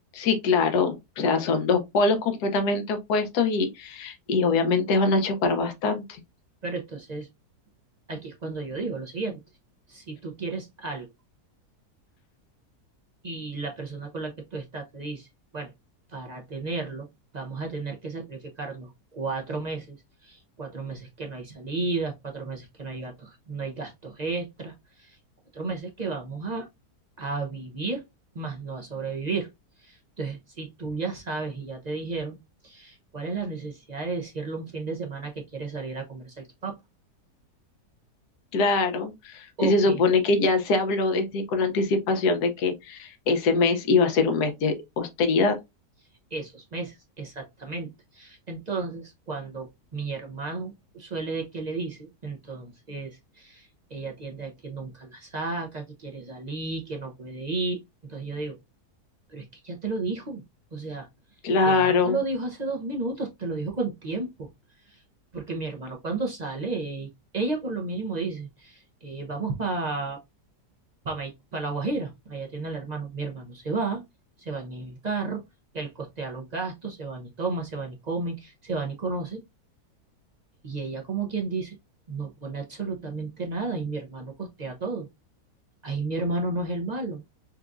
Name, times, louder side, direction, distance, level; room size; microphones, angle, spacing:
voice 1, 0.1-6.2 38.5-45.6 61.4-62.2, left 3 dB, 80° left, 1.4 m, -23 dB
voice 2, 6.6-7.3 8.1-9.4 9.9-11.1 13.2-15.3 15.5-15.7 16.1-17.1 17.3-20.0 20.2-25.2 25.5-26.7 27.2-28.0 28.3-29.5 29.8-32.4 32.6-36.8 39.6-40.0 46.3-58.6 59.3-60.4 60.7-61.1 61.6-64.5 64.8-65.0 65.3-70.2 71.0-74.0 74.4-75.4 75.7-79.4 80.6-81.8 82.1-85.1 85.8-87.2, right 3 dB, 45° right, 0.5 m, -33 dB
6.0 x 2.3 x 2.5 m
omnidirectional pair, 1.7 m